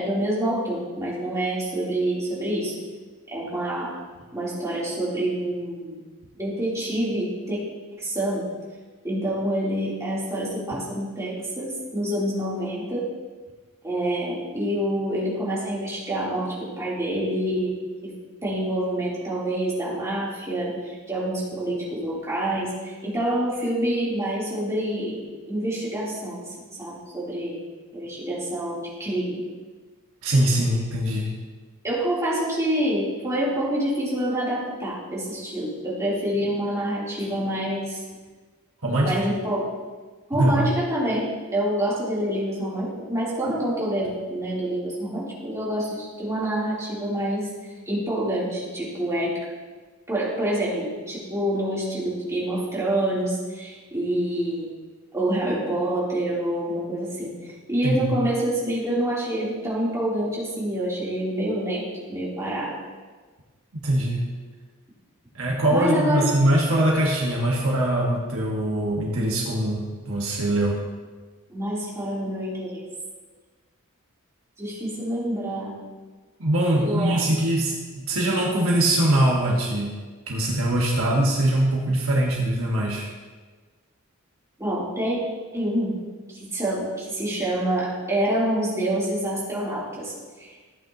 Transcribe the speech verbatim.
É do mesmo autor, mas não é sobre sobre isso. É uma uma história sobre um detetive texano. Então ele a história se passa no Texas, nos anos noventa, eh, e o ele começa a investigar a morte do pai dele, que tem envolvimento talvez da máfia, de alguns políticos locais. Então é um filme mais sobre investigação, assim, sabe, sobre investigação de crime. Sim, sim, entendi. Eu confesso que foi um pouco difícil eu me adaptar desse estilo. Eu preferia uma narrativa mais mais Romântica? empo romântica também. Eu gosto de ler livros românticos, mas quando eu não tô lendo lendo livros românticos, eu gosto de uma narrativa mais empolgante, tipo épica. Por por exemplo, tipo no estilo de Game of Thrones e ou Harry Potter ou alguma coisa assim. E no Entendi. começo desse livro eu não achei ele tão empolgante assim, eu achei ele meio lento, meio parado. Entendi. É, qual é Mas o livro, agora assim, mais fora da caixinha, mais fora do teu interesse comum que você leu? mais fora do meu interesse. Difícil lembrar. Bom, um assim que s- seja não convencional a ti, que você tenha gostado e seja um pouco diferente dos demais. Bom, tem um que são que se chama Eram os Deuses Astronautas.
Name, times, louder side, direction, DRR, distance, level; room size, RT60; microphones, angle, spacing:
voice 1, 0.0-2.7 3.3-3.9 4.3-6.0 6.3-7.6 8.0-8.5 9.0-13.1 13.8-17.7 18.4-27.6 27.9-29.4 31.8-38.0 39.0-39.7 40.3-47.5 47.9-49.3 50.1-54.7 55.1-61.8 62.1-62.7 65.7-66.3 71.5-72.8 74.6-75.7 76.8-77.2 84.6-85.2 85.5-85.9 86.3-90.5, right 1 dB, 15° right, -8 dB, 3.2 m, -27 dB
voice 2, 30.2-31.3 38.8-39.1 40.3-40.6 57.8-58.1 63.7-64.2 65.3-70.8 76.4-79.9 80.3-83.1, right 1 dB, 65° right, -2 dB, 1.4 m, -22 dB
15.0 x 8.8 x 2.9 m, 1.4 s
head